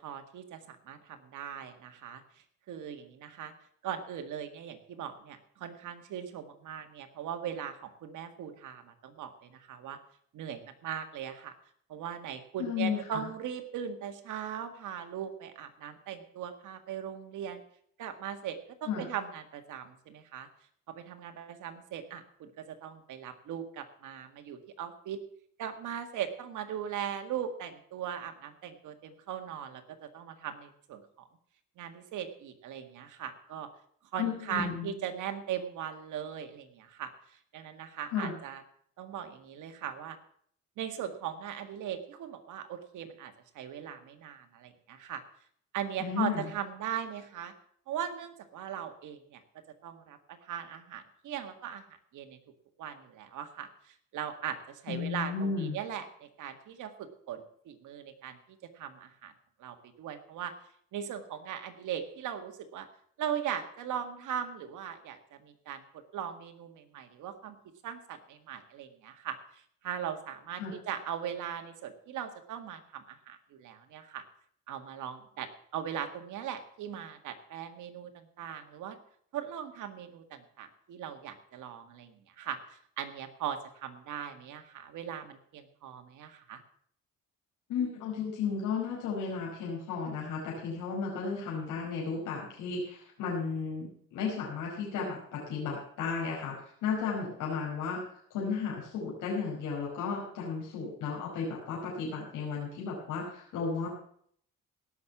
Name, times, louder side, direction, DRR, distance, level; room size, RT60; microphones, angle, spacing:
voice 1, 0.0-2.2 2.7-3.5 3.8-10.0 10.3-11.5 11.9-17.6 18.0-20.5 21.0-25.2 25.6-31.3 31.8-33.7 34.1-37.1 37.5-38.6 39.0-40.2 40.8-45.2 45.7-47.5 47.9-49.4 49.8-51.9 52.1-52.4 52.8-58.4 58.8-59.3 59.6-60.5 60.9-62.9 63.2-67.6 67.8-74.2 74.7-79.0 79.3-86.6, right 9 dB, 80° right, 6 dB, 1.9 m, -39 dB
voice 2, 12.6-13.2 18.8-19.1 34.2-34.9 38.1-38.3 46.0-46.5 54.9-55.8 70.6-70.7 87.7-96.5 96.8-98.0 98.3-103.9, left 5 dB, 90° left, -5 dB, 5.1 m, -34 dB
17.5 x 6.4 x 7.2 m, 0.63 s
cardioid pair, 90°, 30 cm